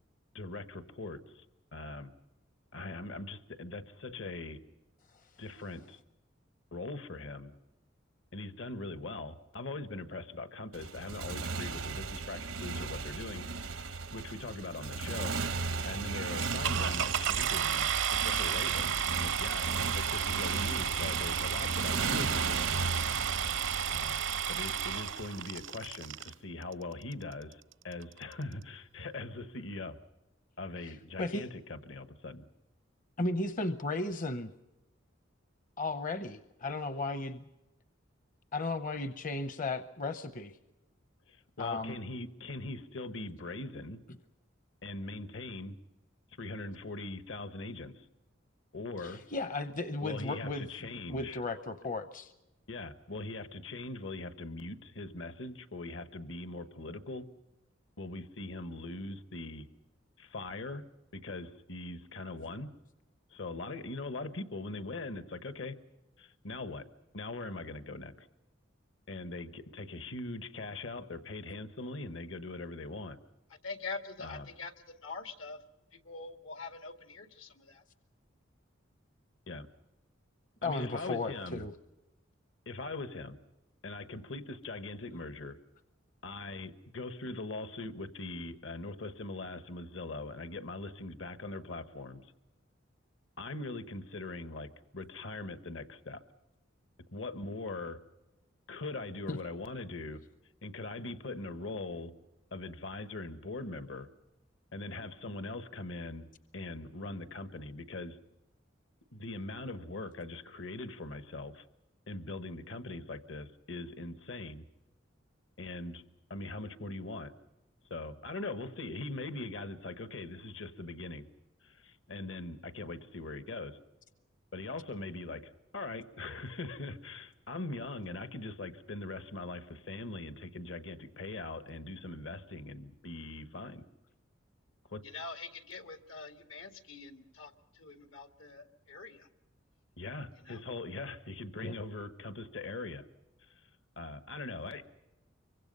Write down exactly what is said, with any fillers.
direct reports. Um, I, I'm, I'm just, that's such a different role for him, and he's done really well. I've always been impressed about Compass. I haven't always agreed with the business practices or what they're doing, which we talk about on the show. And then there are times when I think it's late. Yeah, this is what we need, but there's a lot that I do. But it, it is going to be a question to see how well he does as as the C E O of a gigantic he, company all of a sudden. I mean, he's been brazen already. I don't know why you'd I don't know why you'd change that recipe. Well, um, can he can he still be brazen and maintain three hundred forty thousand agents? Or yeah, I did, with with, with direct reports. Yeah, will he have to change? Will he have to mute his message? Will he have to be more political? Will we see him lose the fire because he's kind of won? So a lot of you know a lot of people when they win, it's like, okay, now what? Now where am I going to go next? And they get, take a huge cash out. They're paid handsomely, and they go do whatever they want. I think after the uh, I think after the N A R stuff, people will have an open ear to some of that. Yeah. I mean, if I was him, too. if I was him, and I complete this gigantic merger, I go through the lawsuit with the uh, Northwest M L S and with Zillow, and I get my listings back on their platforms. I'm really considering like retirement the next step. Like, what more could I do or what I want to do? And could I be put in a role of advisor and board member and then have someone else come in and run the company? Because the amount of work I just created for myself in building the companies like this is insane. And I mean, how much more do you want? So I don't know, we'll see. He may be a guy that's like, okay, this is just the beginning. And then I can't wait to see where he goes. But he also may be like, all right, I'm young and I can just like spend the rest of my life with family and take a gigantic payout and do some investing and be fine. What's, you know, he could get with uh, Umansky and talk to him about the area. Yeah, you know? his whole, yeah, he could bring yeah. over Compass to area. Uh, I don't know. I,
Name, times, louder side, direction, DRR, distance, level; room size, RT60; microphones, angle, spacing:
voice 1, 0.3-1.4 1.7-2.1 2.7-4.6 5.4-6.0 6.7-7.5 8.3-15.4 15.8-23.0 23.9-30.0 30.6-32.4 41.3-44.0 44.8-45.8 46.4-48.1 48.7-49.2 50.0-51.4 52.7-57.3 58.0-59.7 60.2-60.8 61.1-62.7 63.3-65.8 66.2-66.8 67.1-68.3 69.1-73.2 74.2-74.5 79.5-79.7 80.6-81.7 82.7-83.4 83.8-85.6 86.2-92.3 93.4-96.2 97.1-98.0 98.7-100.2 100.6-102.1 102.5-104.1 104.7-106.3 106.5-108.2 109.1-111.6 112.1-114.6 115.6-116.0 116.3-117.3 117.9-121.2 121.6-123.8 124.5-133.8 134.9-135.0 140.0-143.1 143.4-143.5 144.0-144.9, left 2 dB, 70° left, 11 dB, 1.4 m, -41 dB
Motorcycle, 10.7-25.9, right 4 dB, 90° right, 1.0 m, -36 dB
Engine Start, 16.4-26.3 27.1-27.2 27.7-27.8 28.0-28.3, right 9 dB, 70° right, 0.6 m, -33 dB
voice 2, 33.2-34.5 35.8-37.5 38.5-40.5 41.6-41.9 49.0-50.7 51.1-52.3 80.6-81.7 99.3-99.4 141.6-141.8, left 2 dB, 45° left, 11 dB, 0.8 m, -35 dB
voice 3, 73.6-75.6 75.9-77.8 135.0-139.3 140.4-140.6, left 4 dB, 85° left, 7 dB, 2.0 m, -44 dB
25.0 x 24.0 x 5.4 m, 1.0 s
head